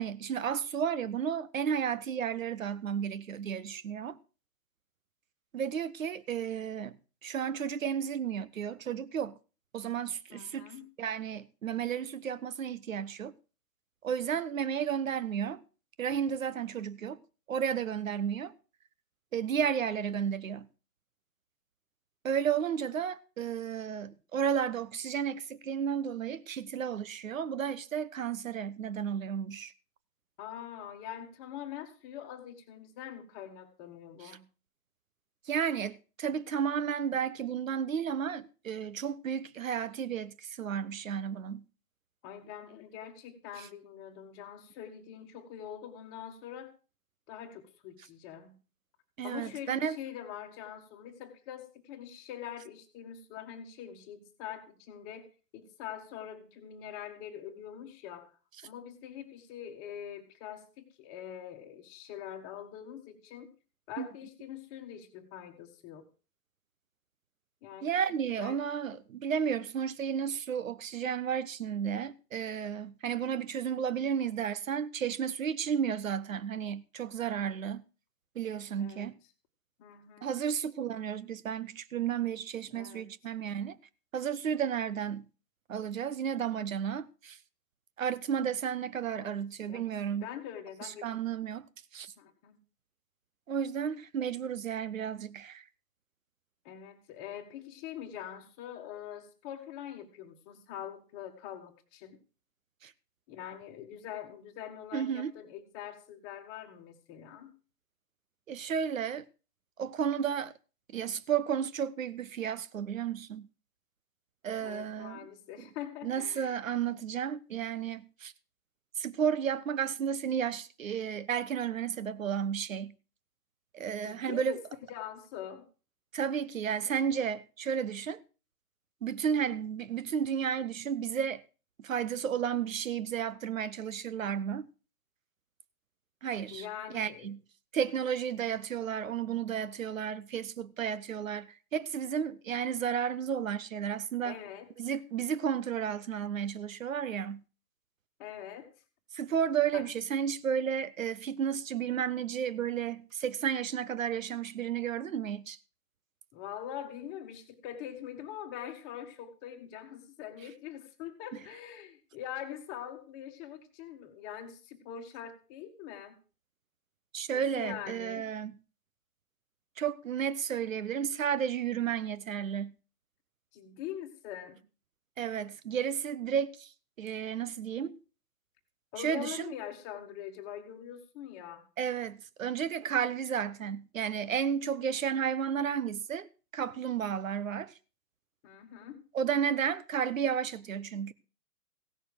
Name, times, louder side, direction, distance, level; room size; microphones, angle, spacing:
voice 1, 0.0-4.2 5.5-7.0 7.2-9.4 9.7-13.3 14.0-15.6 16.0-17.2 17.5-18.5 19.3-20.7 22.2-29.7 34.2-34.4 35.5-41.7 43.6-43.7 49.2-50.0 64.0-64.1 67.8-77.8 78.3-79.2 80.2-83.8 84.1-85.3 85.7-87.4 88.0-90.3 90.8-92.1 93.5-95.6 102.8-102.9 104.9-105.3 108.5-109.3 109.8-110.5 110.9-113.5 114.4-115.3 116.0-118.3 119.0-122.9 123.7-124.6 126.1-128.2 129.0-131.4 131.8-134.7 136.2-136.6 136.9-137.4 137.7-144.4 144.8-147.4 149.1-155.6 167.1-168.6 169.8-172.7 175.2-176.7 177.0-178.0 179.0-179.5 181.8-186.3 186.5-187.7 189.1-191.1, right 8 dB, 55° right, 1.0 m, -32 dB
voice 2, 10.3-10.9 30.4-34.4 42.2-46.7 47.3-48.6 49.2-58.3 58.6-63.5 63.9-66.1 67.6-68.0 68.4-68.6 78.8-79.1 79.8-80.4 82.7-83.1 89.1-89.4 89.7-91.2 92.2-92.6 96.7-102.2 103.3-107.5 114.6-116.6 124.0-124.6 124.9-125.6 136.5-137.3 144.2-144.7 148.2-148.7 149.7-149.9 156.3-166.2 167.3-168.3 173.5-174.7 178.9-181.7 188.4-189.0, left 10 dB, 25° left, 1.7 m, -44 dB
16.0 x 6.6 x 6.6 m
figure-of-eight pair, 130°, 48 cm